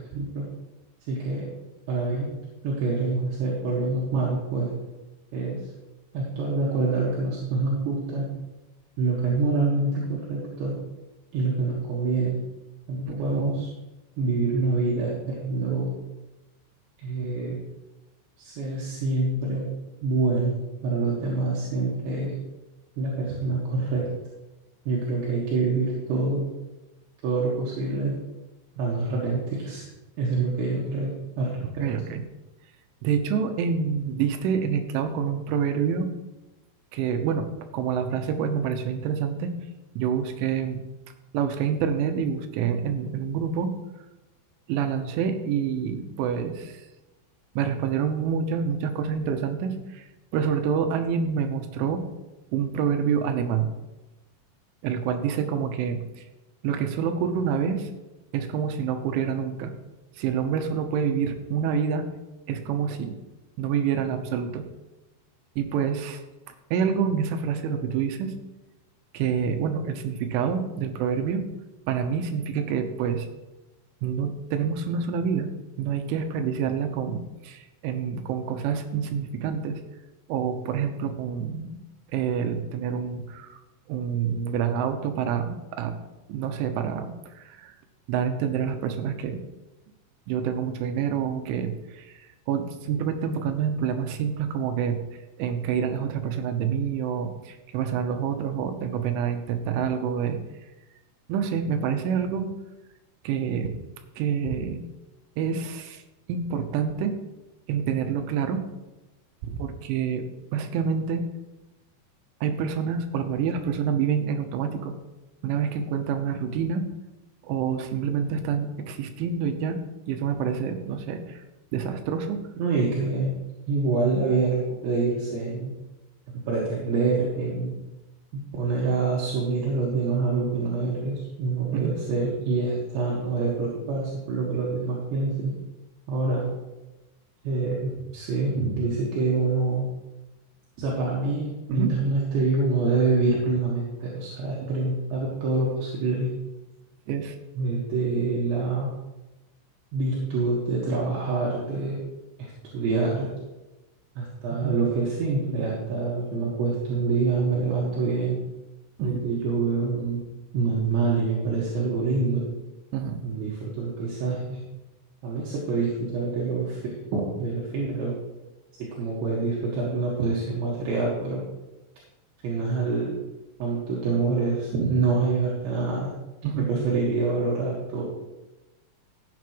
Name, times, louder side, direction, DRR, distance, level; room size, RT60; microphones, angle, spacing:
voice 1, 0.1-0.5 1.1-1.5 1.9-2.3 2.6-4.7 5.3-5.6 6.1-8.3 9.0-10.8 11.3-12.4 12.9-13.7 14.2-15.9 17.0-17.6 18.4-19.7 20.0-20.5 20.8-22.4 23.0-24.1 24.9-26.5 27.2-28.2 28.8-29.9 30.2-31.9 122.6-123.4 123.7-125.7 126.3-127.7 128.3-135.5 136.1-136.5 137.4-139.9 140.8-141.4 141.7-146.3 147.6-148.9 149.9-152.0 152.4-153.3 154.2-158.4 159.0-160.3 160.5-162.5 163.2-164.6 165.2-168.1 169.0-171.4 172.4-173.1 173.6-176.1 176.6-178.0, right 3 dB, 70° right, -5 dB, 3.8 m, -26 dB
voice 2, 31.8-32.2 33.0-36.1 36.9-39.5 40.0-40.8 41.3-43.7 44.7-46.8 47.6-52.0 52.5-53.7 54.8-56.2 56.6-57.9 58.3-59.7 60.2-62.1 62.5-63.2 63.6-64.7 65.6-66.2 66.7-68.3 69.1-71.4 71.9-73.3 74.0-75.5 75.8-79.8 80.3-81.8 82.1-83.6 83.9-86.0 86.3-87.7 88.1-89.4 90.3-95.0 95.4-100.4 101.3-102.5 103.2-103.7 104.2-104.8 105.4-106.0 106.3-107.1 107.7-108.6 109.4-110.2 110.5-111.2 112.4-115.0 115.4-116.8 117.4-119.8 120.1-121.4 121.7-122.4 124.1-124.2 131.7-131.9 141.7-141.9 144.6-144.7 147.1-147.4 154.5-154.8 159.0-159.2 162.9-163.2 176.4-176.7, right 7 dB, 85° right, 6 dB, 3.2 m, -27 dB
15.5 x 8.4 x 3.1 m, 1.0 s
omnidirectional pair, 5.6 m